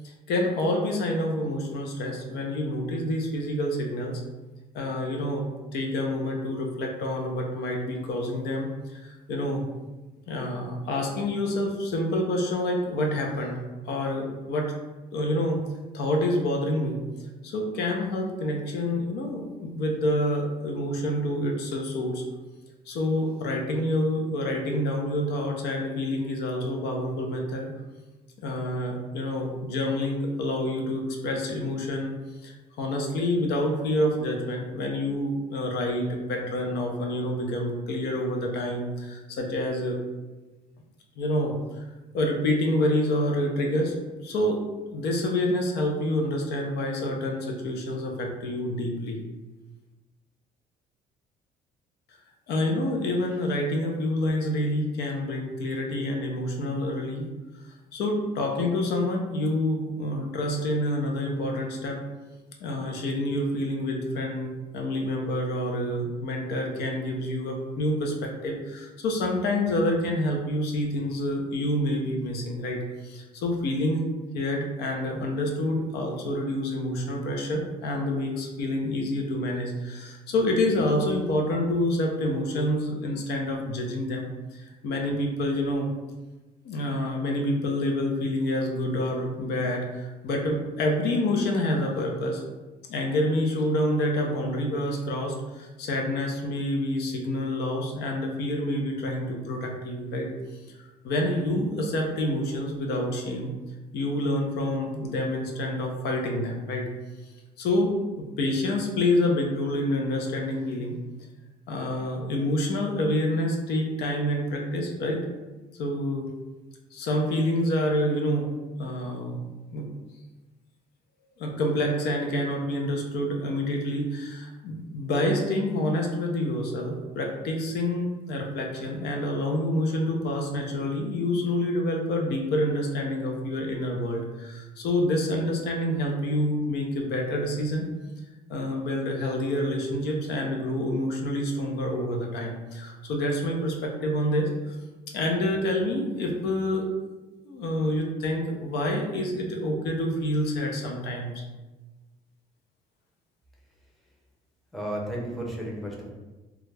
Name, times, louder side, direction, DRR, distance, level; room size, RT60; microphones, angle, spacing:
voice 1, 0.0-4.2 4.7-9.7 10.3-14.7 15.1-15.6 15.9-17.0 17.4-22.2 22.9-27.7 28.4-32.1 32.4-40.0 41.2-41.8 42.1-44.0 44.2-44.6 44.9-49.2 52.5-57.3 57.9-62.0 62.6-74.1 74.3-85.9 86.6-92.4 92.9-100.3 100.8-103.5 103.9-106.9 107.6-110.9 111.7-115.3 115.8-116.3 116.9-118.5 118.8-119.4 119.7-119.9 121.4-137.9 138.5-144.7 145.1-146.9 147.4-151.3, left 1 dB, 75° left, 1 dB, 0.5 m, -27 dB
voice 2, 154.7-156.1, right 1 dB, ahead, -3 dB, 0.6 m, -33 dB
2.3 x 2.1 x 3.2 m, 1.2 s
cardioid pair, 110°, 17 cm